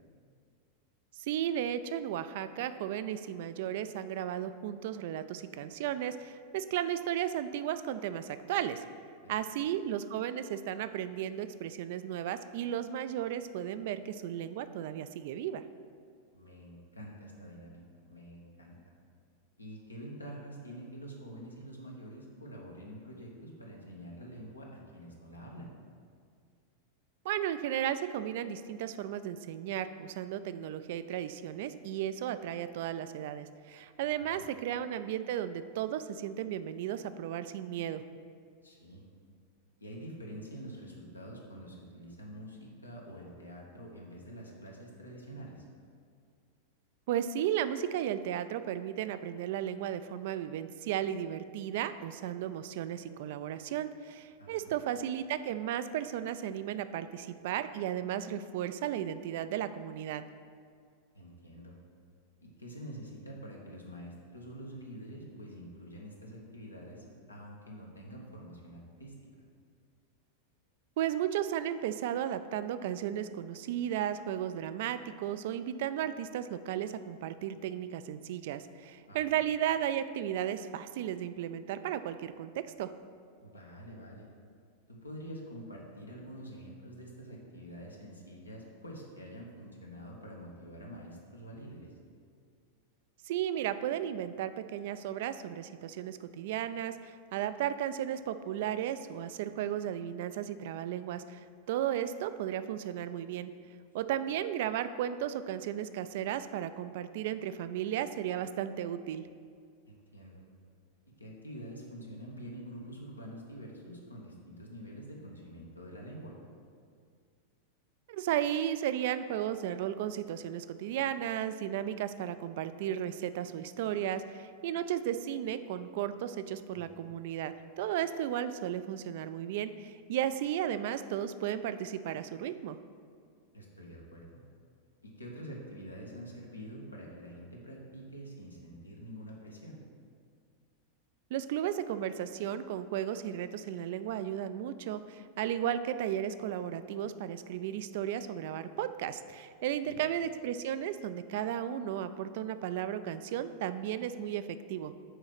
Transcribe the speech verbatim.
Sí, de hecho, en Oaxaca, jóvenes y mayores han grabado juntos relatos y canciones, mezclando historias antiguas con temas actuales. Así, los jóvenes están aprendiendo expresiones nuevas y los mayores pueden ver que su lengua todavía sigue viva. Bueno, en general se combinan distintas formas de enseñar, usando tecnología y tradiciones, y eso atrae a todas las edades. Además, se crea un ambiente donde todos se sienten bienvenidos a probar sin miedo. Pues sí, la música y el teatro permiten aprender la lengua de forma vivencial y divertida, usando emociones y colaboración. Esto facilita que más personas se animen a participar y además refuerza la identidad de la comunidad. Pues muchos han empezado adaptando canciones conocidas, juegos dramáticos o invitando a artistas locales a compartir técnicas sencillas. En realidad hay actividades fáciles de implementar para cualquier contexto. Sí, mira, pueden inventar pequeñas obras sobre situaciones cotidianas, adaptar canciones populares o hacer juegos de adivinanzas y trabalenguas. Todo esto podría funcionar muy bien. O también grabar cuentos o canciones caseras para compartir entre familias sería bastante útil. Pues ahí serían juegos de rol con situaciones cotidianas, dinámicas para compartir recetas o historias y noches de cine con cortos hechos por la comunidad. Todo esto igual suele funcionar muy bien y así además todos pueden participar a su ritmo. Los clubes de conversación con juegos y retos en la lengua ayudan mucho, al igual que talleres colaborativos para escribir historias o grabar podcasts. El intercambio de expresiones, donde cada uno aporta una palabra o canción, también es muy efectivo.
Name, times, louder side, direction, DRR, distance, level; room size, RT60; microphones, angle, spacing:
voice 1, 1.2-8.8 9.3-15.6 27.2-38.0 47.1-60.2 71.0-82.9 93.3-101.4 101.7-103.5 103.9-109.2 118.1-132.8 141.3-154.9, right 10 dB, 50° right, 12 dB, 0.3 m, -34 dB
voice 2, 16.3-18.8 19.6-25.7 34.2-34.4 38.6-39.0 39.8-45.6 54.4-54.7 61.1-61.8 62.4-69.1 79.1-79.2 83.4-84.3 84.9-91.9 109.9-110.4 111.2-116.3 126.7-127.1 133.5-134.4 135.0-139.8 149.8-150.0, equal, 85° left, -2 dB, 1.2 m, -46 dB
6.4 x 4.7 x 6.0 m, 2.1 s
figure-of-eight pair, 90°, 0 cm